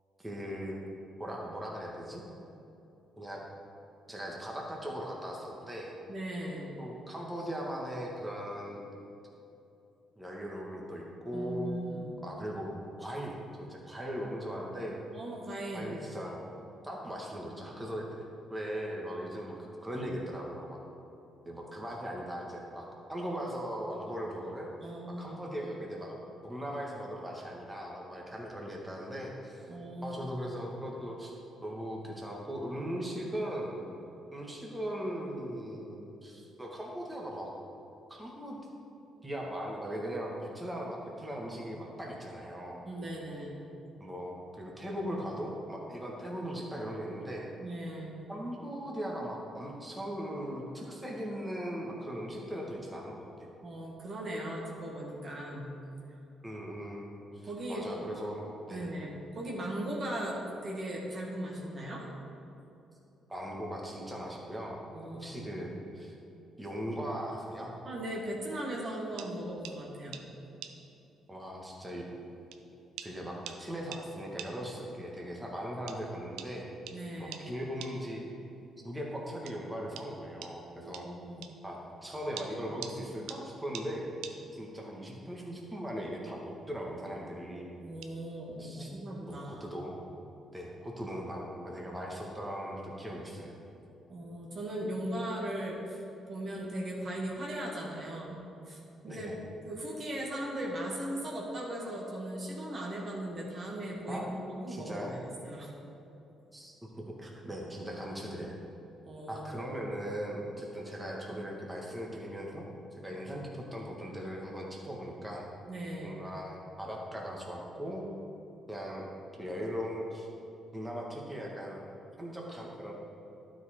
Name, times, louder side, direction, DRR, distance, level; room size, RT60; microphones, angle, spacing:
voice 1, 0.2-0.8 1.2-2.2 3.2-3.4 4.1-5.9 6.8-8.8 10.2-11.8 12.2-15.0 15.7-16.4 16.8-20.8 21.4-24.7 25.2-26.2 26.4-29.7 30.0-31.3 31.6-33.8 34.3-37.5 38.1-38.6 39.2-42.8 44.0-47.5 48.3-53.3 56.4-58.9 63.3-64.8 65.1-66.1 66.6-67.7 71.3-72.1 73.0-76.7 77.2-78.2 78.8-81.0 81.6-84.1 84.5-87.8 88.6-88.9 89.3-90.0 90.5-93.5 99.1-99.4 104.1-104.4 104.7-105.2 106.5-108.6 109.3-115.5 116.0-118.1 118.7-119.1 119.4-120.3 120.7-121.8 122.2-122.9, equal, 15° right, -2 dB, 1.6 m, -39 dB
voice 2, 6.1-6.8 11.3-12.1 15.1-16.0 24.8-25.4 29.7-30.2 42.9-43.6 47.6-48.2 53.6-55.8 56.1-56.2 57.4-57.9 58.7-62.0 64.9-65.5 67.9-70.2 76.9-77.5 80.7-81.4 87.8-89.8 94.1-96.0 96.3-99.4 99.7-105.7 109.0-109.5 115.7-116.2, right 1 dB, 50° right, -2 dB, 1.8 m, -38 dB
sound 1, 69.2-69.3 69.6-69.8 70.1-70.3 70.6-70.7 71.7-71.8 72.5-72.6 73.0-73.1 73.5-73.6 73.9-74.1 74.4-74.5 75.9-76.0 76.4-76.5 76.9-77.0 77.3-77.4 77.8-77.9 79.5-79.6 80.0-80.1 80.4-80.5 80.9-81.1 81.4-81.5 82.4-83.0 83.3-83.4 83.7-83.9 84.2-84.4 86.0-86.3 86.6-86.9 88.0-88.1, right 9 dB, 75° right, 0.4 m, -44 dB
12.0 x 5.0 x 4.4 m, 2.8 s
hypercardioid pair, 45°, 0 cm